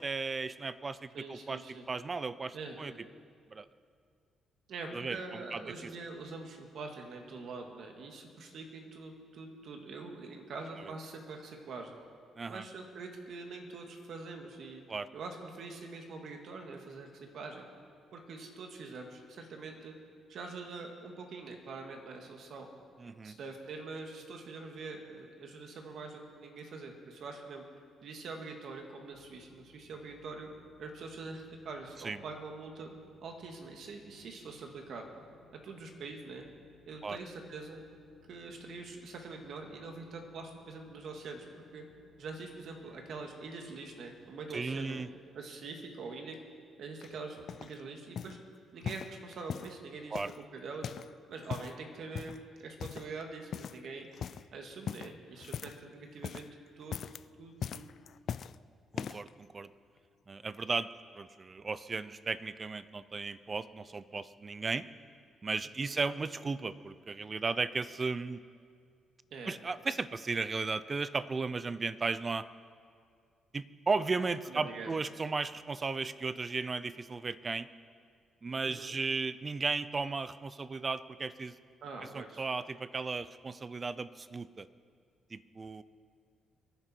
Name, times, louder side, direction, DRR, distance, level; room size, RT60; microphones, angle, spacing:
voice 1, 0.0-2.9 3.5-3.7 4.9-5.6 12.4-12.6 14.9-15.1 23.0-23.4 32.0-32.2 37.0-37.2 44.5-45.1 50.1-50.3 58.9-59.7 60.3-64.9 65.4-68.4 69.5-72.5 73.5-77.7 78.4-81.5 82.0-84.7 85.3-85.8, right 4 dB, 30° right, 16 dB, 0.6 m, -35 dB
voice 2, 1.1-1.9 2.5-3.0 4.7-11.9 12.5-14.8 15.1-17.6 18.1-19.9 20.3-22.7 23.2-27.6 28.0-30.5 30.8-32.9 33.2-35.1 35.6-36.5 36.9-37.8 38.3-41.5 41.7-41.8 42.2-45.0 45.3-46.4 46.8-48.4 48.7-50.9 51.3-54.1 54.5-56.5 56.8-57.0 57.4-57.9 65.8-66.0 69.3-69.5 74.4-74.9 78.6-79.0 81.8-82.5, right 3 dB, 65° right, 3 dB, 2.2 m, -44 dB
sound 1, 29.1-45.2, left 7 dB, 90° left, 1.4 m, -63 dB
sound 2, 47.0-47.8 48.2-48.4 48.8-49.8 50.1-51.1 51.4-51.8 52.1-52.5 52.8-53.2 53.5-53.9 54.1-54.5 54.9-55.9 56.1-56.5 56.8-57.2 57.6-58.6 58.9-59.3 60.0-60.1, left 8 dB, 60° left, 0.3 m, -40 dB
22.5 x 10.5 x 4.6 m, 2.2 s
cardioid pair, 90°, 0 cm